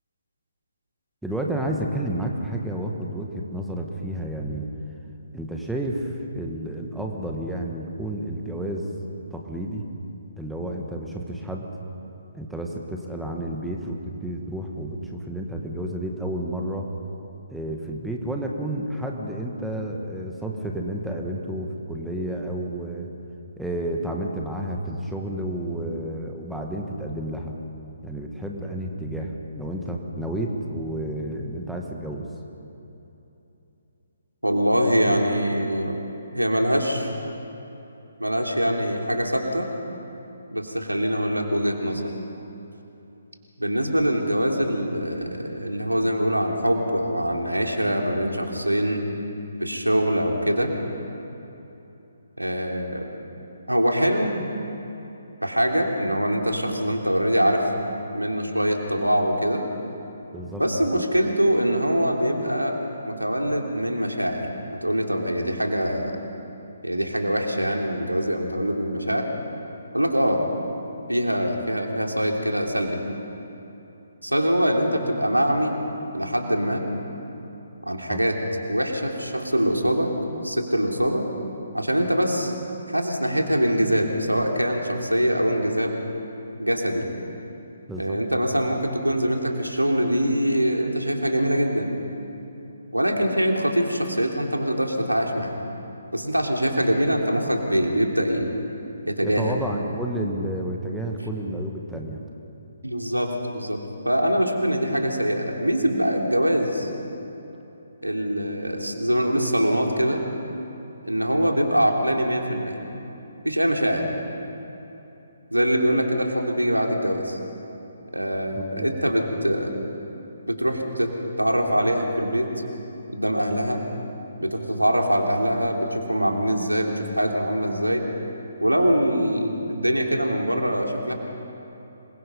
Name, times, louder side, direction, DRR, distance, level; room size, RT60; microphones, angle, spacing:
voice 1, 1.2-4.7 5.3-8.9 9.3-9.9 10.4-11.6 12.3-16.9 17.5-23.1 23.6-27.6 28.0-32.3 60.3-60.6 78.1-78.2 87.9-88.2 99.2-102.2 118.5-118.9, right 1 dB, ahead, 0 dB, 1.8 m, -31 dB
voice 2, 34.4-36.0 36.3-37.1 38.2-39.7 40.5-42.1 43.6-49.0 49.6-50.7 52.4-53.1 53.7-54.4 55.4-57.7 58.1-59.6 60.6-62.8 63.0-64.5 64.8-66.2 66.8-69.3 69.9-70.4 71.1-73.0 74.2-75.7 76.1-76.8 77.9-78.4 78.7-80.1 80.4-81.3 81.7-82.5 82.9-86.0 86.6-87.1 88.0-91.9 92.9-95.5 96.1-98.5 99.1-99.6 102.8-103.8 104.0-106.9 108.0-110.2 111.0-112.8 113.4-114.1 115.5-117.4 118.1-119.7 120.5-121.1 121.4-122.5 123.1-123.8 124.4-128.0 128.6-131.1, equal, 85° right, 2 dB, 3.2 m, -23 dB
26.5 x 23.0 x 5.6 m, 2.9 s
figure-of-eight pair, 135°, 0 cm